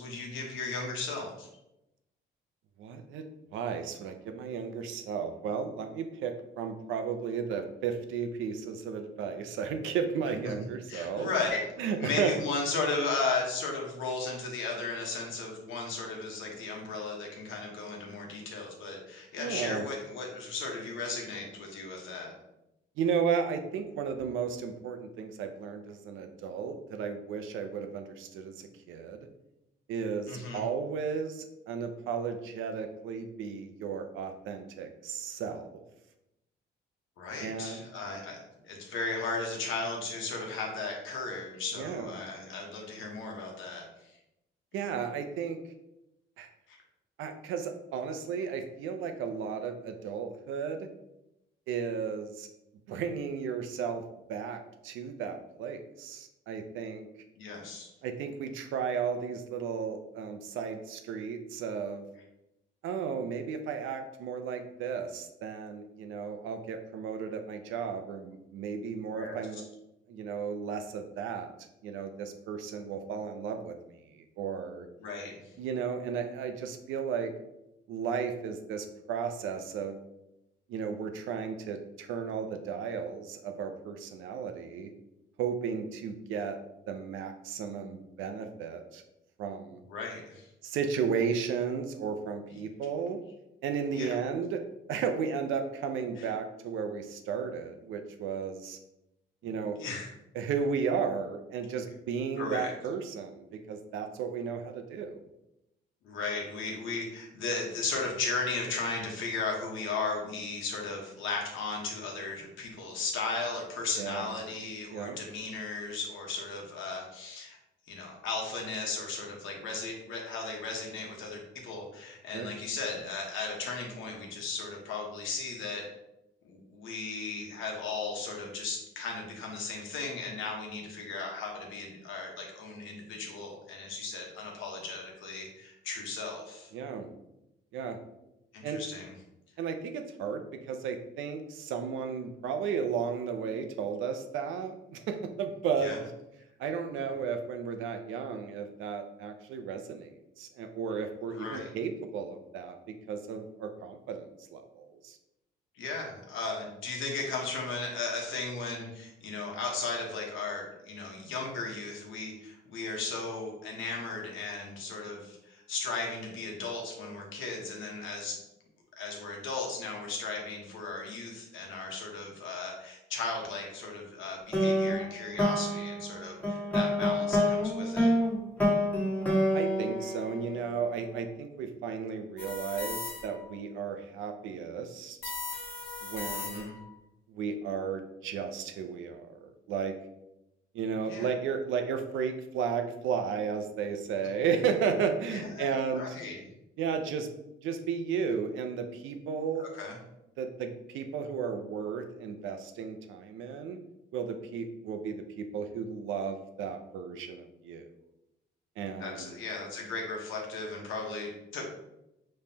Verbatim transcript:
would you give your younger self? What advice would I give my younger self? Well, let me pick from probably the fifty pieces of advice I would give my younger self. Right. Maybe one sort of, uh, sort of rolls into the other in a sense of one sort of is like the umbrella that can kind of go into more details, but yeah, share Yeah. what what sort of you resonates with you with that. You know what? I think one of the most important things I've learned as an adult that I wish I would have understood as a kid is Mhm. always unapologetically be your authentic self. Right. And I I it's very hard as a child to sort of have that courage, so yeah, I I would love to hear more about that. yeah, I think because honestly, I feel like a lot of adulthood is bringing yourself back to that place. I think Yes. I think we try all these little um, side streets of, oh, maybe if I act more like this, then, you know, I'll get promoted at my job, or m- maybe more if I'm, Yes. you know, less of that, you know, this person will fall in love with me, or, Right. you know, and I, I just feel like life is this process of, you know, we're trying to turn all the dials of our personality, hoping to get the maximum benefit from Right. situations or from Y people. And in the yeah. end, we end up coming back to where we started, which was, you know, who we are and just being that Correct. person because that's what we know how to do. Right. We we the the sort of journey of trying to figure out who we are, we sort of latch on to other people's style or Yeah. personality or Yeah. demeanors or sort of uh you know, alphaness or sort of like resi re how they resonate with other people. And Right. like you said, uh, at a turning point, we just sort of probably see that w- we have all sort of just kind of become the same thing, and now we need to figure out how to be an, our like own individual, and as you said, unapologetically true self. Yeah. Yeah. And Interesting. And I think it's hard because I think someone probably along the way told us that, but Yeah. I don't know if when we're that young, if that actually resonates a- or if we're even Right. capable of that because of our confidence levels. Yeah. Uh, do you think it comes from an, a, a thing when, you know, outside of like our, you know, younger youth, we we are so enamored and sort of striving to be adults when we're kids, and then as as we're adults now we're striving for our youth and our sort of uh, childlike sort of uh, behavior and curiosity and sort of that balance that comes with it. I think so. And, you know, I, I think we finally realized that we are happiest when Hmm. we are just who we are. Like, you know, Yeah. let your let your freak flag fly, as they say. Yeah. And Right. yeah, just just be you. And the people Okay. that the people who are worth investing time in will the pe will be the people who love that version of you. And That's yeah. That's a great reflective and probably took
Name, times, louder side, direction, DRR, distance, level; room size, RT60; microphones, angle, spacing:
voice 1, 0.0-1.5 10.4-10.5 10.9-11.7 12.0-22.3 30.3-30.6 37.2-44.2 46.7-46.8 57.4-57.9 69.2-69.4 75.0-75.5 89.8-90.5 92.5-92.6 93.9-94.1 96.2-96.3 99.8-100.1 102.4-102.7 106.0-117.6 117.9-125.8 126.4-136.7 138.5-139.1 145.8-146.0 151.3-151.7 155.7-168.3 169.0-178.1 186.3-186.8 191.1-191.3 195.3-196.4 199.6-200.0 209.0-211.6, left 3 dB, 85° left, 0 dB, 1.1 m, -36 dB
voice 2, 2.8-11.3 11.8-12.3 19.4-19.8 23.0-29.2 29.9-35.8 37.4-37.9 41.8-42.1 44.7-45.6 46.4-46.5 47.2-50.9 51.7-52.5 52.9-54.0 54.3-57.1 58.0-62.1 62.8-69.6 70.1-71.5 71.8-73.7 74.4-74.9 75.6-77.3 77.9-80.0 80.7-84.9 85.4-86.6 86.9-89.0 89.4-89.8 90.6-93.2 93.6-94.6 94.9-98.8 99.4-99.8 100.3-105.2 114.0-114.3 114.9-115.2 122.3-122.5 136.7-137.1 137.7-138.0 138.6-138.8 139.6-146.0 146.6-150.1 150.4-154.3 154.5-155.2 179.3-185.3 186.0-186.7 187.3-189.9 190.7-196.2 196.8-197.3 197.6-199.7 200.4-203.8 204.1-207.9 208.8-209.3, right 6 dB, 85° right, 7 dB, 0.6 m, -34 dB
sound 1, 174.5-180.9, equal, 10° left, 1.4 m, -28 dB
sound 2, 182.4-183.5 185.2-186.9, left 3 dB, 50° left, 1.3 m, -38 dB
5.2 x 3.2 x 2.8 m, 0.87 s
cardioid pair, 90°, 20 cm